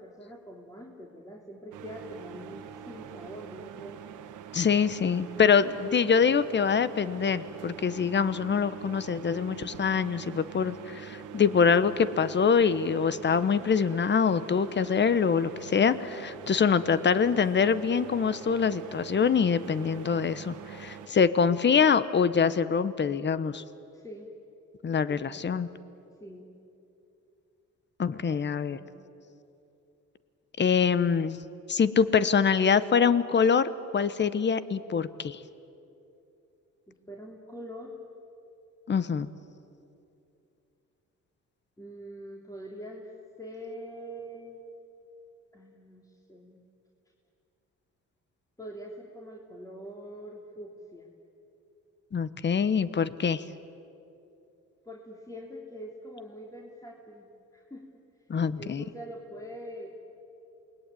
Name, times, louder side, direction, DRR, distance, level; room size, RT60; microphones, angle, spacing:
voice 1, 0.0-4.0 23.9-24.3 25.1-25.5 26.2-26.5 28.0-28.4 28.7-29.0 36.9-37.9 41.8-43.1 43.4-44.6 45.5-46.6 48.6-51.1 54.8-57.9 58.6-59.9, equal, 10° left, -2 dB, 3.3 m, -44 dB
sound 1, 1.7-21.1, right 9 dB, 85° right, 1.7 m, -44 dB
voice 2, 4.5-23.6 24.8-25.7 28.0-28.8 30.6-31.4 31.7-35.4 38.9-39.3 52.1-53.4 58.3-58.8, left 6 dB, 35° left, 14 dB, 1.2 m, -24 dB
28.0 x 21.5 x 9.3 m, 2.7 s
cardioid pair, 90°, 30 cm